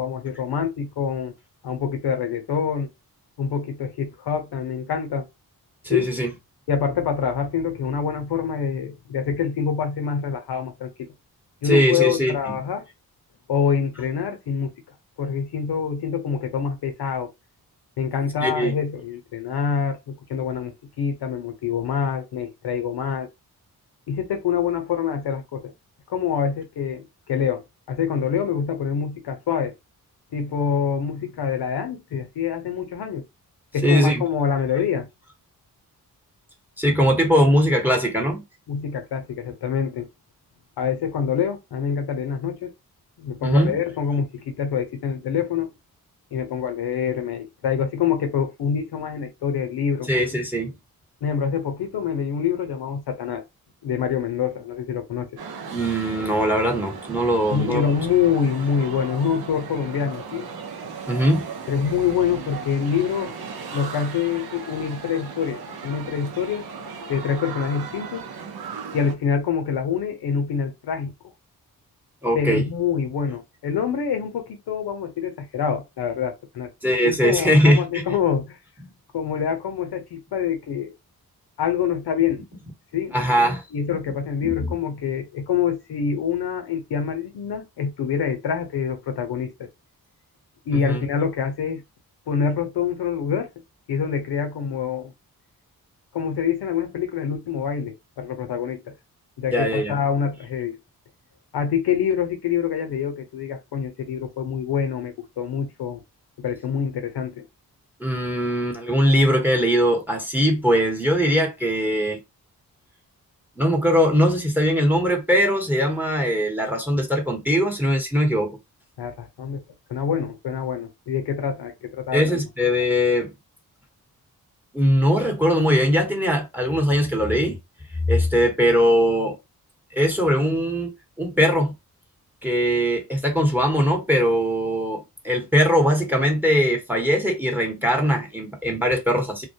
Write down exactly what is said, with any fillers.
vamos a decir, romántico, a un poquito de reggaetón, un poquito de hip hop, también me encanta. Sí, sí, sí. Y aparte para trabajar siento que es una buena forma de, de hacer que el tiempo pase más relajado, más tranquilo. Yo no Sí, sí, puedo sí. trabajar o entrenar sin música, porque siento, siento como que todo más pesado. Me encanta es Sí. eso, entrenar, escuchando buena musiquita, me motivo más, me distraigo más. Y siento que es una buena forma de hacer las cosas. Es como a veces que, que leo. A veces cuando leo me gusta poner música suave, tipo música de la de antes, así de hace muchos años, que es como Sí, sí, más sí. como la melodía, Sí, como tipo música clásica, ¿no? música clásica exactamente. A veces cuando leo, a mí me encanta leer en las noches, me pongo a Ujú. leer, pongo musiquita suavecita en el teléfono y me pongo a leer, me distraigo, así como que profundizo más en la historia del libro. Sí, sí, sí. Por ejemplo, hace poquito me leí un libro llamado Satanás, de Mario Mendoza, no sé si lo conoces. Mm, no, la verdad no. No lo, Un no lo libro conozco. muy, muy bueno, es un autor colombiano, ¿sí? Ujú. Pero es muy bueno porque el libro lo que hace es unir tres historias, une tres historias de tres personajes distintos y al final como que las une en un final trágico, Ok. pero es muy bueno. El nombre es un poquito, vamos a decir, exagerado, la verdad, Satanás. Sí, Es sí, como, vamos a sí. decir, como, como le da como esa chispa de que algo no está bien, ¿sí? Ajá. Y eso es lo que pasa en el libro, es como que, es como si una entidad maligna estuviera detrás de los protagonistas. Y al Ujú. final lo que hace es ponerlos todo en un solo lugar y es donde crea como, como se dice en algunas películas, el último baile para los protagonistas, ya que Ya, ya, ya. pasa una tragedia. ¿A ti qué libro, sí qué libro que hayas leído que tú digas, coño, ese libro fue muy bueno, me gustó mucho, me pareció muy interesante? Mm, algún libro que haya leído así, pues yo diría que no me acuerdo, no sé si está bien el nombre, pero se llama eh, La razón de estar contigo, si no, si no me equivoco. La razón de estar. Suena bueno, suena bueno. ¿Y de qué trata? ¿De qué trata la Es trama? este de, no recuerdo muy bien, ya tiene a- algunos años que lo leí, este, pero es sobre un, un perro que está con su amo, ¿no? Pero el perro básicamente fallece y reencarna en, en varios perros así.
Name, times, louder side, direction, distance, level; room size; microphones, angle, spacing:
voice 1, 0.0-1.3 1.6-2.9 3.4-5.3 5.9-6.1 6.7-10.9 11.6-12.8 13.5-14.7 15.2-17.3 18.0-23.3 24.1-25.7 26.1-29.7 30.3-33.3 33.7-35.1 38.7-40.1 40.8-42.7 43.2-45.7 46.3-50.1 51.2-53.4 53.8-55.4 57.5-60.5 61.7-63.3 63.7-66.7 67.1-68.3 68.9-71.1 72.4-76.7 77.0-78.6 79.1-80.9 81.6-82.4 82.9-83.2 83.7-89.7 90.7-91.8 92.3-93.5 93.9-95.1 96.1-98.9 99.4-100.8 101.5-106.0 106.4-107.4 119.0-119.6 119.9-122.4, left 7 dB, 80° left, 0.7 m, -25 dB
voice 2, 5.8-6.3 11.6-12.5 18.4-18.7 33.8-34.2 36.8-38.4 43.4-43.7 50.1-50.7 55.7-57.8 61.1-61.5 72.2-72.7 76.8-78.0 83.1-84.0 84.4-84.5 90.7-91.0 99.5-100.0 108.0-112.2 113.6-118.6 122.1-123.3 124.7-127.6 127.9-129.4 129.9-131.7 132.4-139.4, equal, 5° right, 1.0 m, -21 dB
sound 1, 55.4-69.1, right 5 dB, 70° right, 0.6 m, -36 dB
2.2 x 2.1 x 2.6 m
cardioid pair, 55°, 38 cm